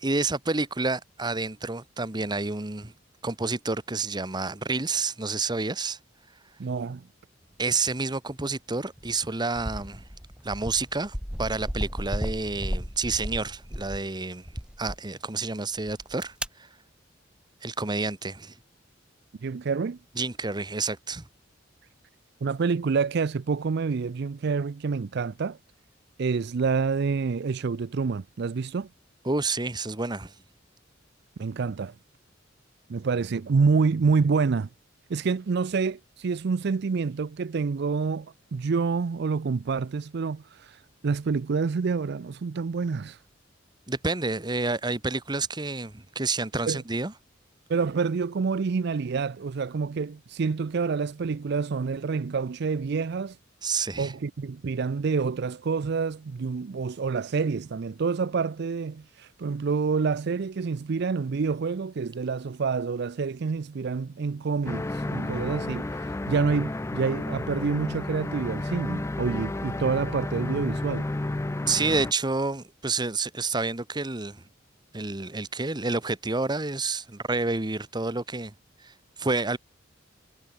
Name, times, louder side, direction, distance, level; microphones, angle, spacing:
voice 1, 0.0-2.9 3.2-6.0 7.6-10.0 10.4-14.5 14.8-16.7 17.6-18.5 20.2-21.2 29.2-30.3 43.9-47.1 53.6-54.1 71.7-74.4 74.9-78.5 78.8-79.6, right 3 dB, 20° right, 1.2 m, -29 dB
voice 2, 6.6-7.1 19.4-20.0 22.4-25.6 26.2-28.9 31.4-31.9 32.9-34.7 35.1-43.2 46.7-46.8 47.7-53.4 54.0-71.1, right 5 dB, 60° right, 0.5 m, -27 dB
sound 1, 9.0-9.2 9.6-14.1 14.5-15.0 15.9-16.5, equal, 5° right, 2.5 m, -34 dB
sound 2, 64.7-72.1, left 2 dB, 15° left, 0.4 m, -32 dB
head